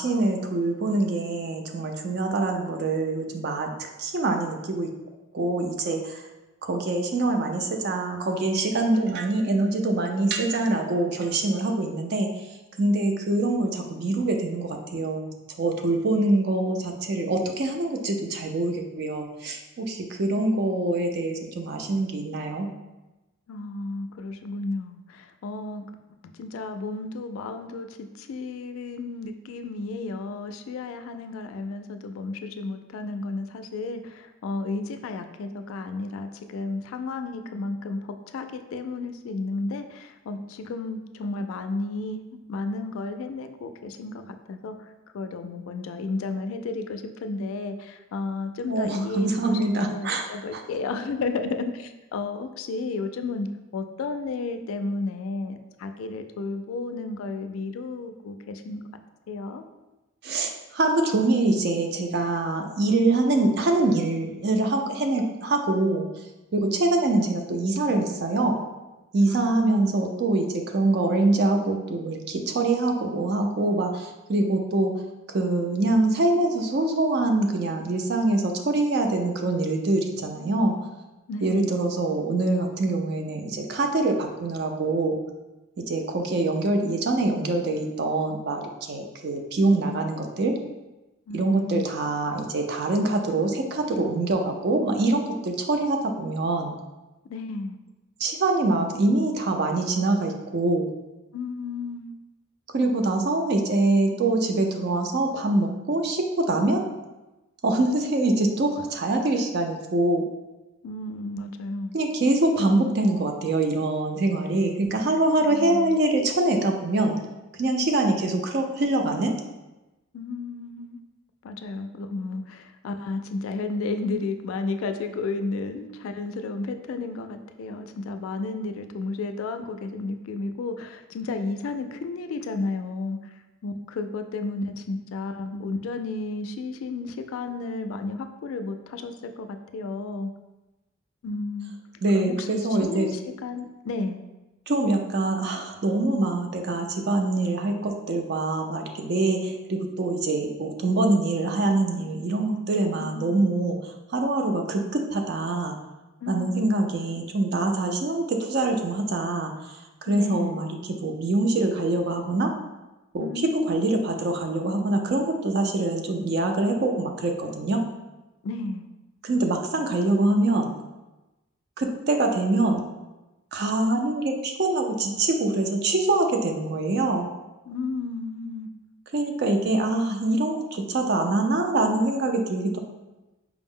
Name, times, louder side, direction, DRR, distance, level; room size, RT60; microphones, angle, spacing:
voice 1, 0.0-3.7 4.0-4.9 5.3-6.3 6.6-12.5 12.8-22.7 48.7-50.2 50.5-50.6 60.2-66.1 66.5-68.6 69.1-74.9 75.3-80.7 81.4-85.2 85.9-90.5 91.3-96.7 98.2-100.9 102.7-106.8 107.6-110.3 111.9-117.1 117.5-119.3 142.0-143.2 144.7-155.7 156.3-162.5 163.1-167.8 169.2-170.7 171.8-172.8 173.5-177.3 179.1-182.8, right 2 dB, 50° right, 4 dB, 0.4 m, -24 dB
voice 2, 23.5-25.9 26.4-38.0 38.3-42.2 42.5-44.8 45.1-49.6 49.9-53.5 53.7-58.8 59.3-59.6 69.3-70.0 81.3-81.7 91.3-91.9 97.3-97.8 101.3-102.1 110.8-111.9 115.4-115.9 120.1-121.0 121.4-133.2 133.6-140.3 141.2-141.7 142.1-144.2 152.9-153.3 156.2-156.6 160.1-160.7 163.2-163.5 168.4-168.9 177.7-178.7, left 3 dB, 85° left, 8 dB, 0.3 m, -32 dB
4.6 x 2.0 x 3.6 m, 1.0 s
head